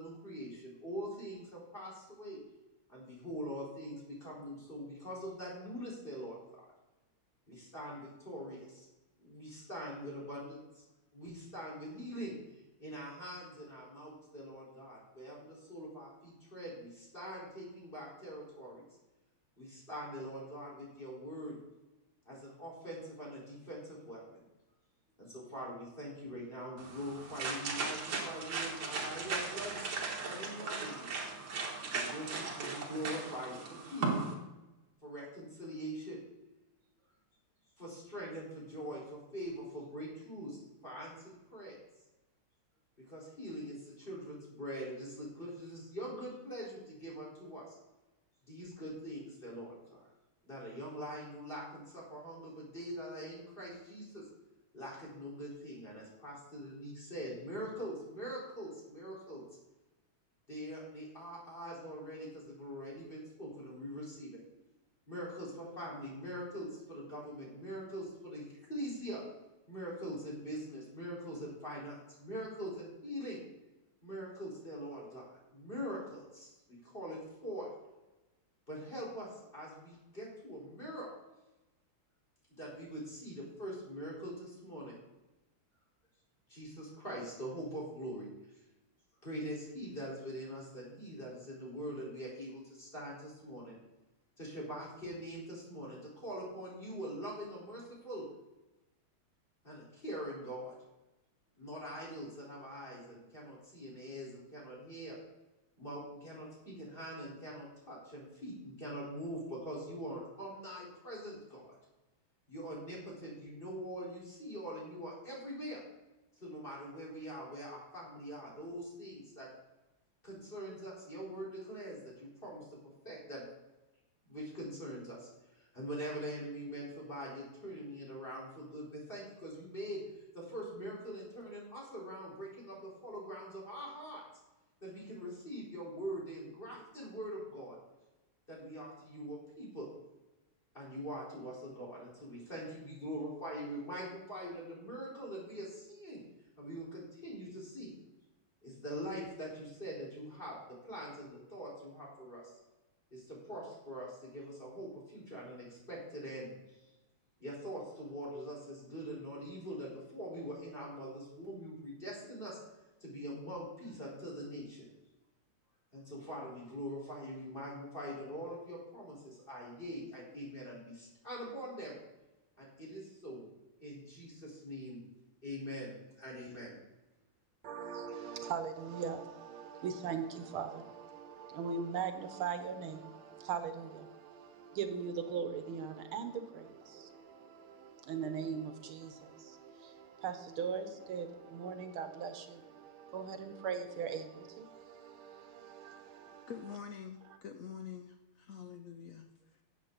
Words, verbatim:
new creation. All things have passed away, and behold, all things become new. So because of that newness, dear Lord God, we stand victorious. We stand with abundance. We stand with healing in our hands and our mouths, dear Lord God. Wherever the sole of our feet tread, we stand taking back territories. We stand, dear Lord God, with your word as an offensive and a defensive weapon. And so, Father, we thank you right now. We glorify you. We magnify you. We glorify you for peace, for reconciliation, for strength and for joy, for favor, for breakthroughs, for answered prayers. Because healing is the children's bread. It is, the good, it is your good pleasure to give unto us these good things, dear Lord God. That a young lion do lack and suffer hunger, but they that are in Christ Jesus lacketh no good thing. And as Pastor Denise said, miracles, miracles, miracles. They are, they are ours already because they've already been spoken and we receive it. Miracles for family, miracles for the government, miracles for the ecclesia, miracles in business, miracles in finance, miracles in healing, miracles, dear Lord God. Miracles, we call it forth. But help us as we get to a mirror that we would see the first miracle this morning. Jesus Christ, the hope of glory. Great is he that is within us than he that is in the world, and we are able to stand this morning, to Shabbat your name this morning, to call upon you, a loving, a merciful, and a caring God. Not idols that have eyes and cannot see, and ears and cannot hear, mouth and cannot speak, and hand and cannot touch, and feet and cannot move, because you are an omnipresent God. You're omnipotent, you know all, you see all, and you are everywhere. So no matter where we are, where our family are, those things that concerns us, your word declares that you promise to perfect that which concerns us. And whenever the enemy meant for bad, you're turning it around for good. We thank you because you made the first miracle in turning us around, breaking up the fallow grounds of our hearts, that we can receive your word, the engrafted word of God, that we are to you a people, and you are to us a God. And so we thank you, we glorify you, we magnify you, that the miracle that we are seeing, and we will continue to see, is the life that you said that you have, the plans and the thoughts you have for us, is to prosper us, to give us a hope, a future, and an expected end. Your thoughts towards us is good and not evil, that before we were in our mother's womb, you predestined us to be a mouthpiece unto the nation. And so, Father, we glorify you, we magnify you, that all of your promises are yea and amen, and we stand upon them. And it is so, in Jesus' name, amen and amen. Hallelujah. We thank you, Father, and we magnify your name. Hallelujah. Giving you the glory, the honor, and the praise. In the name of Jesus. Pastor Doris, good morning. God bless you. Go ahead and pray if you're able to. Good morning. Good morning. Hallelujah.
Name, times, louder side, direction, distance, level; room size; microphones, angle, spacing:
voice 1, 0.0-2.4 2.9-6.6 7.5-8.9 9.2-10.8 11.1-18.9 19.6-21.6 22.3-24.4 25.2-29.8 30.2-31.1 31.9-34.3 35.0-36.2 37.8-41.8 43.0-47.7 48.5-50.1 50.4-54.2 54.7-59.4 60.5-64.4 65.1-69.2 69.7-73.4 74.0-77.7 78.7-81.1 82.6-85.0 86.5-88.3 89.2-93.8 94.4-98.2 99.6-100.7 101.6-105.2 105.8-111.7 112.5-115.8 116.4-119.5 120.2-122.8 123.0-123.5 124.2-125.3 125.6-130.0 130.3-134.2 134.8-137.8 138.5-139.9 140.7-146.2 146.6-147.9 148.6-152.4 153.1-156.5 157.4-162.6 163.0-164.9 165.9-172.0 172.6-173.4 173.8-175.0 175.4-176.8, equal, 25° left, 4.6 m, -43 dB
sound 1, 26.8-34.3, right 4 dB, 60° right, 2.2 m, -38 dB
voice 2, 177.6-196.5, right 6 dB, 85° right, 1.8 m, -40 dB
voice 3, 196.5-199.6, left 7 dB, 80° left, 0.7 m, -46 dB
14.0 x 8.0 x 4.0 m
omnidirectional pair, 2.3 m